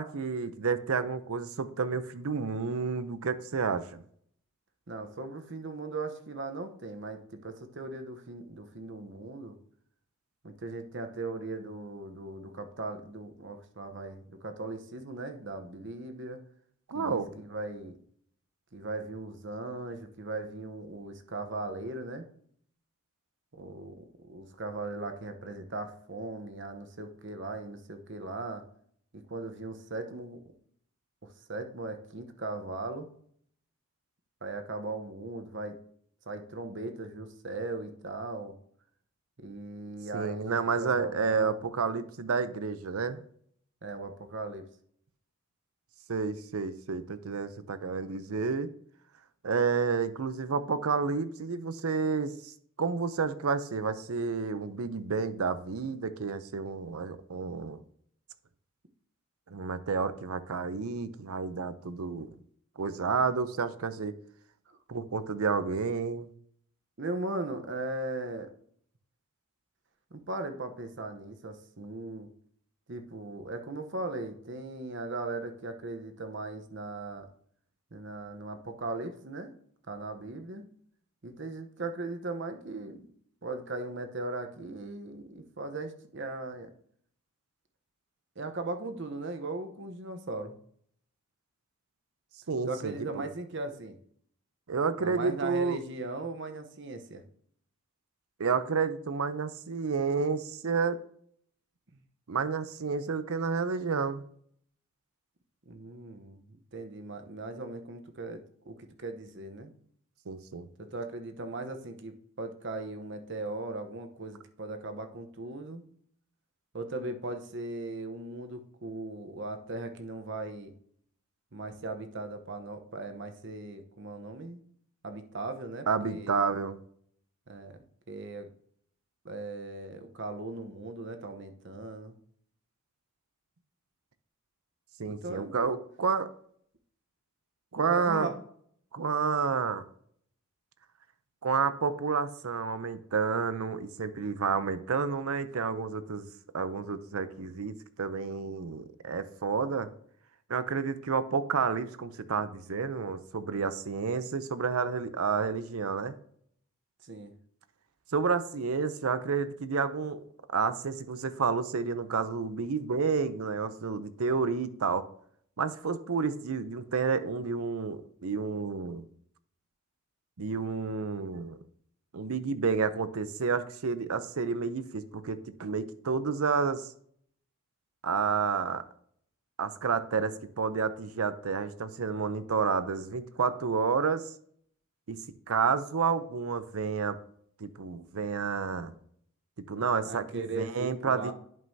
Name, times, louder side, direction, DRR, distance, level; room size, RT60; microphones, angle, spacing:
voice 1, 0.0-4.0 16.9-17.3 40.1-43.2 46.1-48.7 49.4-52.5 52.8-57.8 59.5-62.3 62.8-64.1 64.9-66.3 92.5-93.3 94.7-95.8 98.4-101.0 102.3-104.2 110.3-110.7 125.9-126.8 135.0-136.3 137.7-138.3 138.9-139.8 141.4-146.3 146.5-149.9 150.5-156.1 158.1-160.2 160.5-165.0 165.6-169.1 170.4-171.6 172.1-176.8 178.0-178.8 179.6-184.2 185.1-185.2 185.5-187.2 187.6-188.9 189.7-191.3, right 5 dB, 90° right, 13 dB, 0.6 m, -30 dB
voice 2, 4.9-9.5 10.4-16.4 16.9-18.0 18.7-22.2 23.5-28.6 29.1-30.4 31.2-33.1 34.4-35.8 36.3-38.6 39.4-41.6 43.8-44.6 64.7-64.8 67.0-68.5 70.1-72.3 72.9-77.3 77.9-79.5 79.9-80.7 81.2-83.1 83.4-86.7 88.4-90.5 92.7-94.0 95.0-97.2 105.7-109.7 110.8-115.8 116.7-120.7 121.5-124.6 125.0-126.4 127.5-127.8 128.1-128.5 129.2-132.1 135.1-135.5 137.9-138.4 157.0-157.3 190.0-191.3, right 2 dB, 55° right, 8 dB, 0.9 m, -38 dB
11.0 x 5.4 x 2.7 m, 0.62 s
head